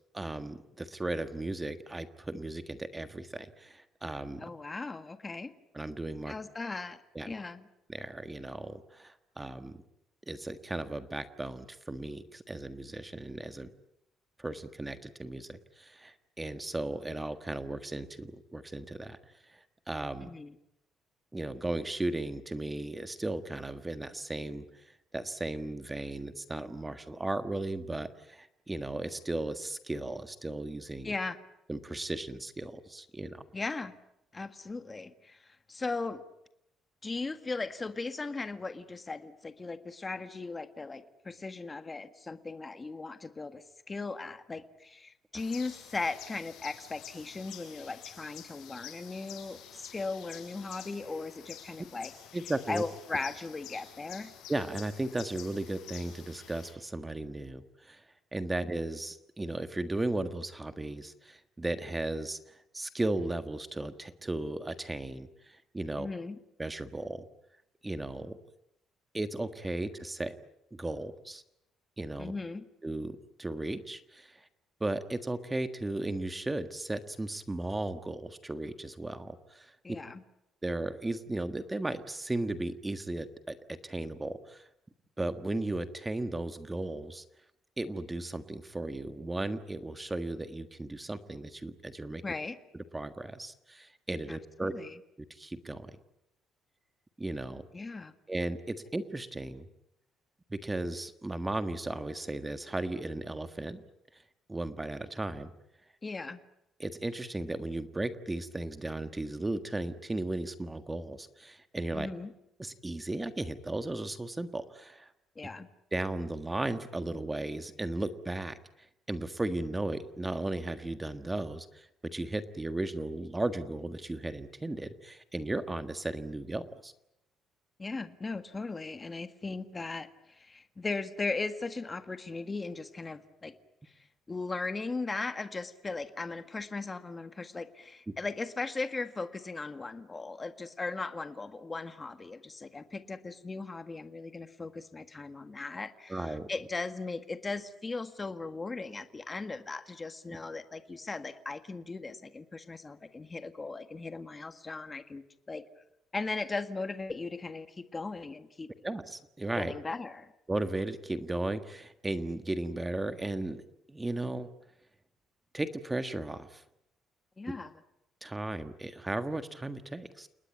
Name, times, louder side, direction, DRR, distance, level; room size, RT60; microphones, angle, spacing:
voice 1, 0.1-4.5 5.7-6.3 7.1-7.3 7.9-9.8 10.3-13.7 14.4-19.2 19.5-20.3 21.3-24.9 25.1-31.1 31.7-33.4 52.3-52.8 54.5-58.0 58.3-62.4 62.7-66.1 66.6-67.2 67.8-68.4 69.1-70.3 70.7-71.4 72.0-72.3 72.8-74.4 74.8-79.7 80.6-84.6 85.2-87.2 87.8-92.2 92.9-94.7 95.3-95.9 97.2-97.7 98.3-99.7 100.5-103.8 104.5-105.5 106.8-112.1 112.6-115.1 115.9-118.6 119.1-126.9 138.1-138.2 146.1-146.5 158.8-159.7 160.5-163.6 163.9-164.5 165.5-166.6 168.2-170.3, right 2 dB, 10° right, 9 dB, 1.5 m, -36 dB
voice 2, 4.4-5.5 6.3-7.0 7.2-7.7 20.2-20.5 31.0-31.4 33.5-33.9 34.3-36.2 37.0-52.1 52.7-54.3 65.9-66.3 72.2-72.6 79.8-80.2 92.2-92.6 94.3-95.0 97.7-98.1 106.0-106.4 111.9-112.3 115.3-115.7 127.8-133.5 133.8-133.9 134.3-155.2 155.5-155.6 156.1-158.7 159.5-160.3 167.4-167.7, left 3 dB, 20° left, 10 dB, 1.7 m, -38 dB
sound 1, 45.4-56.7, left 10 dB, 85° left, 7.1 m, -49 dB
29.0 x 19.5 x 9.6 m, 0.82 s
cardioid pair, 155°, 0 cm